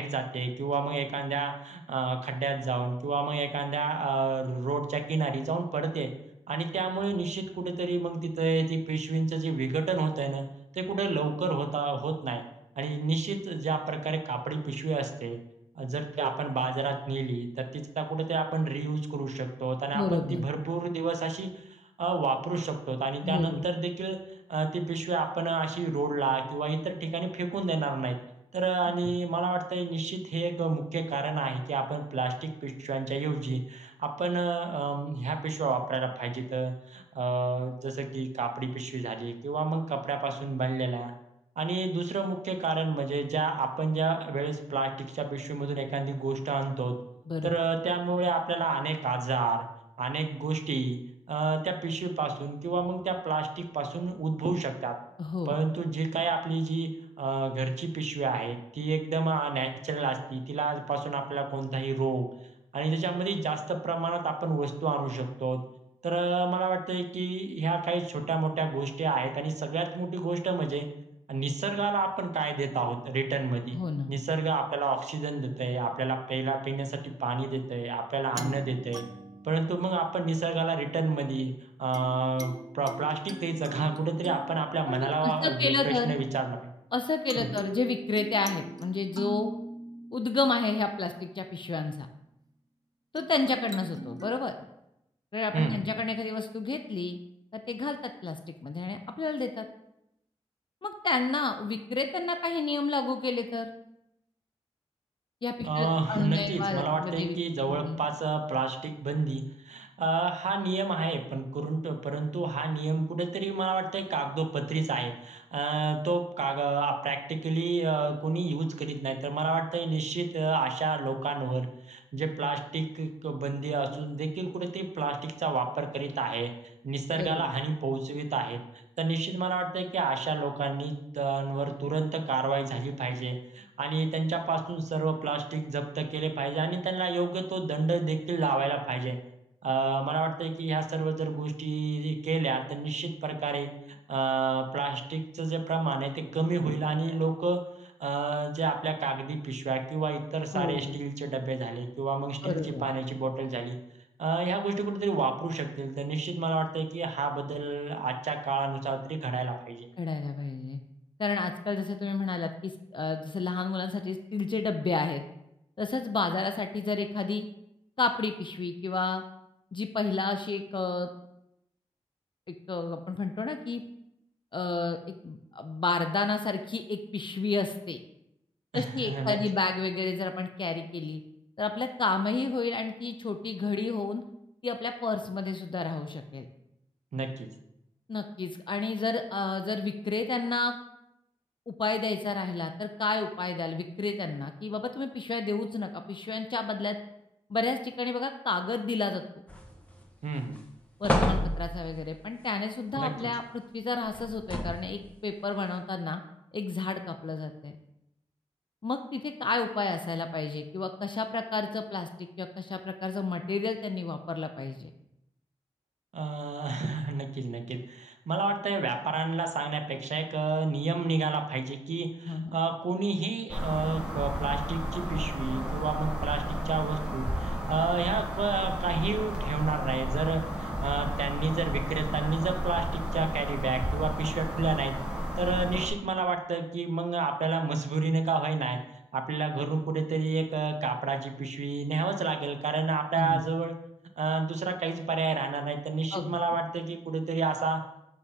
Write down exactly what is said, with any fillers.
जाते किंवा मग एखाद्या अ, खड्ड्यात जाऊन किंवा मग एखाद्या अ, रोडच्या किनारी जाऊन पडते आणि त्यामुळे निश्चित कुठेतरी मग तिथे ती पिशवींचं जे विघटन होतंय ना, ते कुठे लवकर होता होत नाही आणि निश्चित ज्या प्रकारे कापडी पिशवी असते, अ, जर ती आपण बाजारात नेली, तर तिचा कुठेतरी आपण रियूज करू शकतो आणि आपण ती बरोबर. भरपूर दिवस अशी अ, वापरू शकतो आणि हो ना. त्यानंतर देखील अ, ती पिशवी आपण अशी रोडला किंवा इतर ठिकाणी फेकून देणार नाहीत. तर अ, आणि मला वाटतंय निश्चित हे एक मुख्य कारण आहे, की आपण प्लास्टिक पिशव्यांच्या ऐवजी आपण अ, अं, ह्या पिशव्या वापरायला पाहिजेत. अ, जसं की कापडी पिशवी झाली किंवा मग कपड्यापासून बनलेल्या आणि दुसरं मुख्य कारण म्हणजे ज्या आपण ज्या वेळेस प्लास्टिकच्या पिशवीमधून एखादी गोष्ट आणतो, तर बरोबर. अ, त्यामुळे आपल्याला अनेक आजार, अनेक गोष्टी अ, त्या पिशवीपासून किंवा मग त्या प्लास्टिकपासून उद्भवू शकतात. हो. परंतु जी काही आपली जी अ, घरची पिशवी आहे, ती एकदम अ, नॅचरल असते. तिला पासून आपल्याला कोणताही रोग आणि त्याच्यामध्ये जास्त प्रमाणात आपण वस्तू आणू शकतो. तर अ, मला वाटतंय की ह्या काही छोट्या-मोठ्या गोष्टी आहेत आणि सगळ्यात मोठी गोष्ट म्हणजे निसर्गाला आपण काय देत आहोत रिटर्नमध्ये. हो ना. निसर्ग आपल्याला ऑक्सिजन देतंय, आपल्याला प्यायला पिण्यासाठी पाणी देतंय, आपल्याला अन्न देतंय. परंतु मग आपण निसर्गाला रिटर्नमध्ये अ, प्ला प्लास्टिक द्यायचं का? कुठेतरी आपण आपल्या पण मनाला असं वि केलं तर प्रश्न विचारला पाहिजे. असं केलं हं. तर जे विक्रेते आहेत, म्हणजे जो उद्गम आहे ह्या प्लास्टिकच्या पिशव्यांचा, तो त्यांच्याकडनंच होतो, बरोबर? तर आपण हं. त्यांच्याकडनं एखादी वस्तू घेतली, तर ते घालतात प्लास्टिकमध्ये आणि आपल्याला देतात. मग त्यांना विक्रेत्यांना काही नियम लागू केले तर? या अ, पिशव्या आणू नये नक्कीच मला वाटतंय बाजारामध्ये की विकू नये. जवळपास अ, प्लास्टिक बंदी अ, हा नियम आहे. पण करून परंतु हा नियम कुठेतरी मला वाटतंय कागदोपत्रीच आहे. अ, तो काग प्रॅक्टिकली कोणी यूज करीत नाही. तर मला वाटतंय निश्चित अ, अशा लोकांवर जे प्लास्टिक बंदी असून देखील कुठेतरी प्लास्टिकचा वापर करीत आहे, निसर्गाला बरोबर. हानी पोहोचवीत आहेत. तर निश्चित मला वाटतंय की अशा लोकांनी त्यांवर तुरंत कारवाई झाली पाहिजे. आणि त्यांच्यापासून सर्व प्लास्टिक जप्त केले पाहिजे आणि त्यांना योग्य तो दंड देखील लावायला पाहिजे. अ, मला वाटतंय की ह्या सर्व जर गोष्टी केल्या तर निश्चित प्रकारे अ, प्लास्टिकचं जे प्रमाण आहे ते कमी होईल आणि लोकं अ, जे आपल्या कागदी पिशव्या किंवा इतर सारे हो, स्टीलचे डब्बे झाले किंवा मग स्टीलची बरोबर. पाण्याची बॉटल झाली, अ, ह्या गोष्टी कुठेतरी वापरू शकतील. तर निश्चित मला वाटतंय की हा बदल आजच्या काळानुसार तरी घडायला पाहिजे. घडायला पाहिजे. कारण आजकाल जसं तुम्ही म्हणालात, की स- अ, जसं लहान मुलांसाठी स्टीलचे डब्बे आहेत. तसंच बाजारासाठी जर एखादी कापडी पिशवी किंवा जी पहिला अशी एक अ, एक अ, आपण म्हणतो ना, की अ, एक बारदानासारखी एक पिशवी असते. तशी एखादी नक्कीच. बॅग वगैरे जर आपण कॅरी केली, तर आपलं कामही होईल आणि ती छोटी घडी होऊन ती आपल्या पर्समध्ये सुद्धा राहू शकेल. नक्कीच. नक्कीच. आणि जर अ, जर विक्रेत्यांना उपाय द्यायचा राहिला, तर काय उपाय द्याल विक्रेत्यांना, की बाबा तुम्ही पिशव्या देऊच नका. पिशव्यांच्या बदल्यात बऱ्याच ठिकाणी बघा कागद दिला जातो. हं, हं. वर्तमानपत्राचा वगैरे. पण त्याने सुद्धा आपल्या नक्कीच. पृथ्वीचा ऱ्हासच होतोय. कारण एक पेपर बनवताना एक झाड कापलं जातंय. मग तिथे काय उपाय असायला पाहिजे किंवा कशा प्रकारचं प्लास्टिक किंवा कशा प्रकारचं मटेरियल त्यांनी वापरलं पाहिजे? अ, नक्कीच, नक्कीच. मला वाटतंय व्यापाऱ्यांना सांगण्यापेक्षा एक अ, नियम निघाला पाहिजे, की हां, हां. अ, कोणीही अ, क प्लास्टिकची पिशवी किंवा मग प्लास्टिकच्या वस्तू अ, ह्या क काही ठेवणार नाही. जर अ, त्यांनी जर विक्रेत्यांनी जर प्लास्टिकच्या कॅरी बॅग किंवा पिशव्या ठेवल्या नाहीत, तर अ, निश्चित मला वाटतं, की मग आपल्याला मजबुरीने का होईना, आपल्याला घरून कुठेतरी एक अ, कापडाची पिशवी न्यावंच लागेल. कारण हं, हं. आपल्याजवळ अ, दुसरा काहीच पर्याय राहणार नाही. तर निश्चित मला अगदी. वाटतं, की कुठेतरी असा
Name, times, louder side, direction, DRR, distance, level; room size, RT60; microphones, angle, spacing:
voice 1, 0.0-6.1 6.5-10.5 10.7-12.4 12.8-15.4 15.8-28.2 28.5-41.1 41.6-46.9 47.4-49.7 50.0-51.0 51.3-54.9 55.5-56.9 57.2-62.3 62.7-65.6 66.0-70.9 71.3-73.8 74.1-79.0 79.4-81.5 81.8-86.7 87.4-87.5 95.5-95.8 105.6-126.5 126.8-128.6 129.0-139.2 139.6-153.8 154.2-159.9 178.7-179.4 187.1-187.5 200.2-200.6 203.0-203.1 216.1-235.0 235.4-238.8 239.1-243.7 244.2-247.8, right 4 dB, 85° right, 7 dB, 0.6 m, -30 dB
voice 2, 19.9-20.5 23.2-23.6 47.3-47.5 55.2-55.6 73.7-74.2 78.4-78.5 84.9-86.2 86.9-89.5 90.1-92.1 93.1-94.6 95.3-97.2 97.5-99.7 100.8-103.7 105.4-107.4 107.7-108.0 127.2-127.5 150.5-151.0 152.4-152.9 160.0-160.8 161.2-165.2 165.8-167.5 168.0-169.2 169.7-171.1 172.5-173.8 174.5-175.0 175.2-178.0 178.7-181.2 181.6-184.2 184.6-186.5 188.1-190.8 191.7-197.0 197.5-199.2 201.0-206.2 206.5-207.8 208.8-214.9 222.2-222.6 243.2-243.4 246.1-246.4, left 3 dB, 45° left, 8 dB, 0.5 m, -31 dB
sound 1, 78.3-80.6 81.9-86.7 87.3-91.4 93.2-94.3, right 2 dB, 35° right, 0.5 m, -42 dB
sound 2, 199.5-200.0 200.4-200.6 201.0-202.0 204.1-205.0 205.7-205.8, equal, 10° left, 1.2 m, -29 dB
sound 3, 223.5-235.9, equal, 10° right, 1.4 m, -33 dB
6.8 x 3.6 x 4.3 m, 0.82 s
cardioid pair, 55°, 12 cm